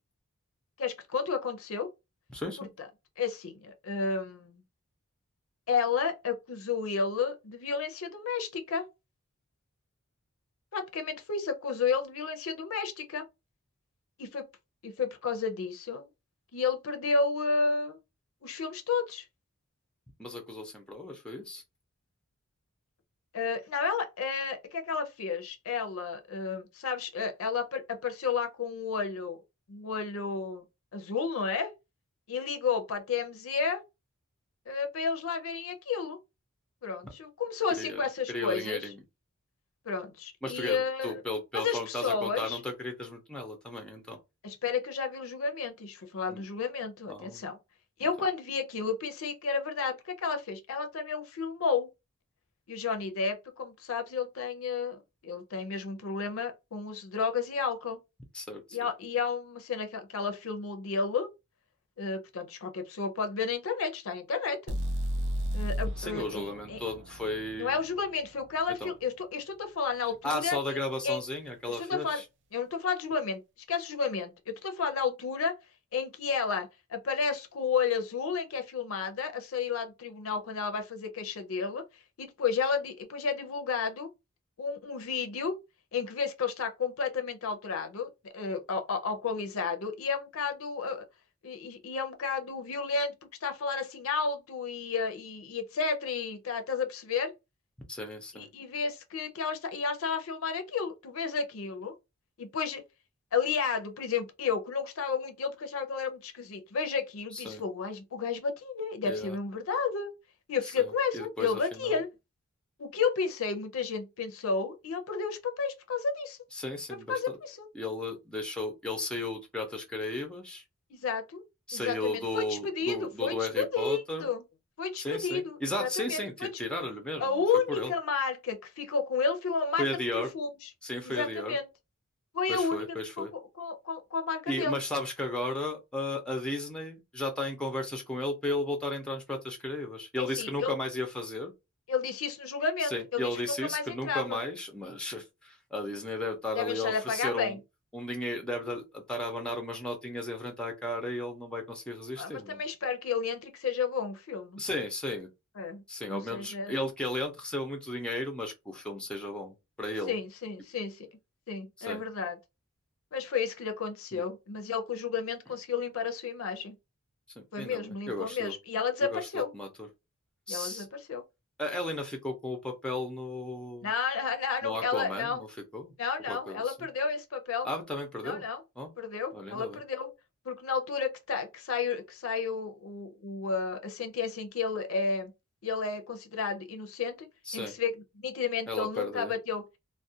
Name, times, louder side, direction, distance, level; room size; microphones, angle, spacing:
voice 1, 0.8-1.9 2.6-2.9 3.2-4.6 5.7-8.9 10.7-13.3 14.2-14.4 14.8-16.1 16.5-18.0 18.4-19.2 23.3-29.4 29.7-30.6 30.9-31.7 32.3-33.8 34.7-36.2 36.8-38.9 39.8-41.2 41.5-42.6 44.4-47.6 48.0-51.9 52.7-58.0 58.7-61.3 62.0-64.8 65.5-66.8 67.6-71.2 71.7-72.2 72.5-73.4 73.7-75.6 75.9-81.8 82.2-84.1 84.6-85.6 85.9-91.0 91.4-93.1 93.4-97.3 98.3-101.9 102.4-102.8 103.3-110.1 110.5-112.1 112.8-116.4 117.1-117.7 120.9-121.4 121.7-124.4 124.8-126.5 127.2-129.9 130.1-130.5 131.0-131.7 132.3-132.8 133.2-134.8 140.2-140.7 141.9-144.4 146.5-147.6 152.2-154.6 155.6-155.8 156.1-156.7 160.1-161.0 161.5-162.4 163.1-166.7 167.5-169.5 170.5-171.2 173.8-175.4 176.0-177.7 178.2-178.6 179.0-180.1 180.5-185.3 185.6-187.3 187.5-189.6, left 5 dB, 70° left, 0.5 m, -32 dB
voice 2, 20.2-21.6 37.8-38.0 38.3-39.0 40.4-44.2 46.3-46.4 47.1-47.4 58.3-58.8 66.0-67.8 68.8-68.9 70.2-72.2 97.9-98.5 107.3-107.6 109.0-109.3 110.8-112.0 116.5-117.4 117.7-120.6 121.7-124.3 125.0-127.3 127.7-127.9 129.8-130.3 130.8-131.6 132.5-133.3 134.5-141.5 142.8-147.6 147.9-152.6 154.6-155.3 155.9-160.2 161.9-162.0 164.1-164.2 167.4-168.5 169.0-169.9 170.5-170.8 171.6-173.9 174.6-175.5 175.7-175.9 176.3-176.7 177.6-178.4 178.8-178.9 179.3-179.8 187.5-187.7 188.7-189.3, left 2 dB, 5° left, 0.5 m, -35 dB
sound 1, 64.7-68.6, equal, 55° right, 0.4 m, -34 dB
2.3 x 2.1 x 2.7 m
head